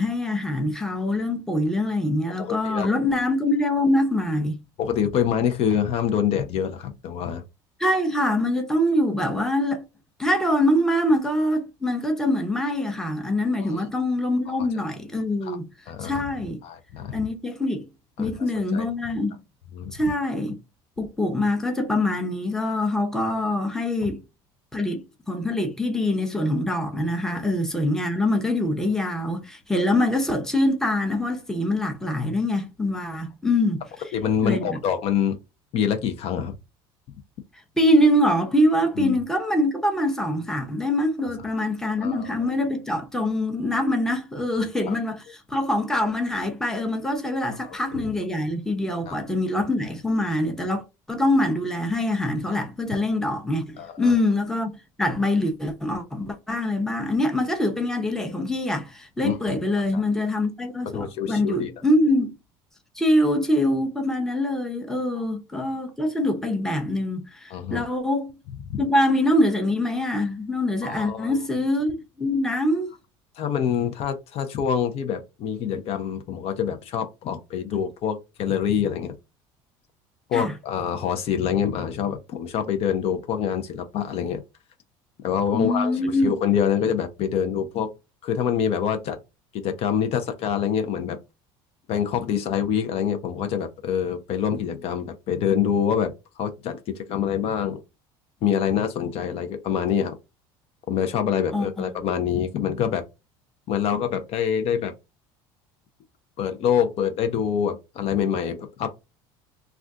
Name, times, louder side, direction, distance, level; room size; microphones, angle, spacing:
voice 1, 0.0-4.6 7.8-9.8 10.2-15.7 16.0-16.6 17.1-17.9 18.2-19.4 19.9-20.5 21.0-24.2 24.7-25.0 25.3-33.8 34.4-34.8 37.8-62.3 63.0-68.3 68.8-72.9 80.3-80.5 85.5-86.3 101.5-102.1, left 1 dB, 5° left, 0.7 m, -24 dB
voice 2, 2.4-2.9 4.8-7.4 13.6-13.7 14.5-14.6 15.4-15.6 15.9-16.2 16.6-17.2 18.2-18.9 19.7-19.9 34.1-35.4 35.7-36.6 39.0-39.2 42.0-42.3 44.9-45.0 47.6-48.1 49.1-49.2 53.8-54.1 59.2-59.6 59.9-60.0 60.9-61.7 65.2-65.3 67.5-67.8 68.7-68.8 70.8-71.3 73.4-79.1 80.3-84.4 85.2-85.9 86.2-87.9 88.2-89.2 89.5-91.2 91.9-97.8 98.4-100.1 100.9-103.0 103.7-104.9 106.4-108.9, left 8 dB, 55° left, 0.6 m, -26 dB
2.4 x 2.3 x 3.5 m
supercardioid pair, 95°, 12 cm